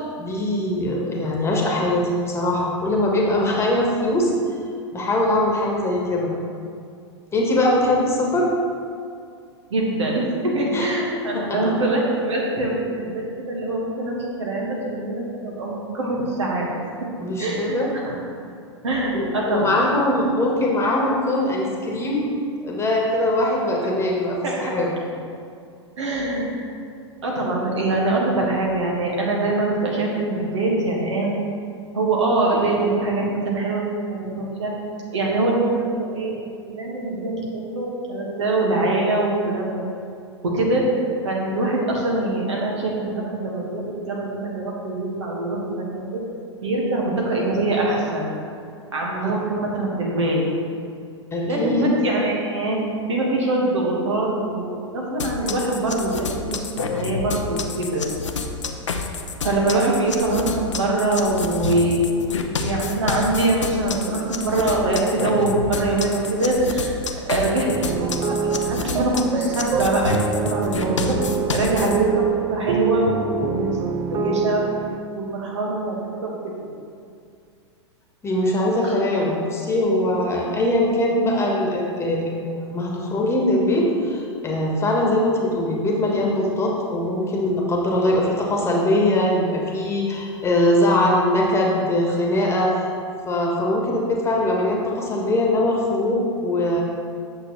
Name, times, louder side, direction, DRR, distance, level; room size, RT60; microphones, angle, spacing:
voice 1, 0.0-4.3 4.9-6.3 7.3-8.5 10.7-10.9 11.5-11.6 17.2-17.9 19.1-22.3 22.6-24.9 49.2-49.3 51.3-51.9 78.2-92.7 93.2-96.8, left 1 dB, 15° left, -2 dB, 1.4 m, -21 dB
voice 2, 9.7-16.8 17.4-18.2 18.8-19.7 24.4-24.6 26.0-26.6 27.2-31.3 31.9-33.8 34.1-34.7 35.1-36.3 36.7-39.8 40.5-40.8 41.2-46.2 46.6-48.3 48.9-50.4 51.4-54.7 54.9-58.1 59.4-62.1 62.6-67.7 67.9-71.1 71.5-73.7 74.1-74.6 75.1-76.7 78.8-79.0, right 2 dB, 75° right, -2 dB, 1.7 m, -23 dB
Beat Loop, 55.2-72.0, left 4 dB, 85° left, 0.6 m, -29 dB
sound 1, 67.7-75.0, right 6 dB, 25° right, 0.4 m, -25 dB
8.8 x 6.4 x 3.2 m, 2.3 s
hypercardioid pair, 100°, 15 cm